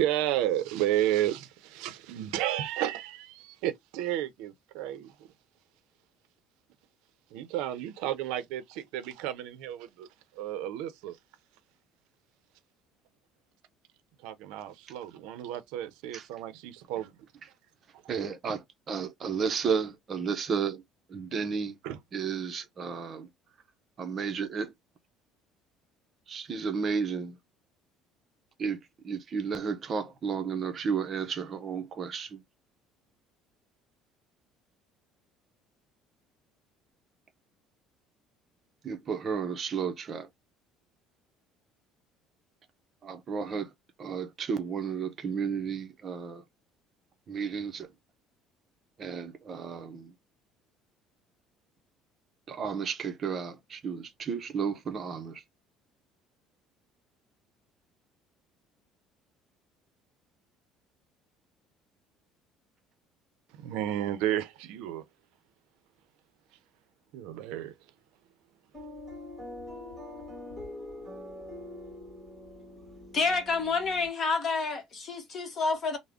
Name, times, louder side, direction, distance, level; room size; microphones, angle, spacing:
voice 1, 0.0-5.1 7.3-10.1 10.4-11.2 14.2-17.1 21.8-22.0 63.6-65.0 67.1-67.7, right 12 dB, 85° right, 0.5 m, -32 dB
voice 2, 18.1-20.8 21.1-21.8 22.1-23.3 24.0-24.7 26.3-27.4 28.6-28.8 29.0-32.4 38.8-40.3 43.0-43.7 44.0-46.4 47.3-47.9 49.0-50.1 52.5-55.4, right 6 dB, 30° right, 0.6 m, -32 dB
sound 1, 68.7-74.1, left 1 dB, 5° right, 1.7 m, -44 dB
voice 3, 73.1-76.0, left 4 dB, 30° left, 0.9 m, -29 dB
3.5 x 2.0 x 3.5 m
cardioid pair, 165°, 0 cm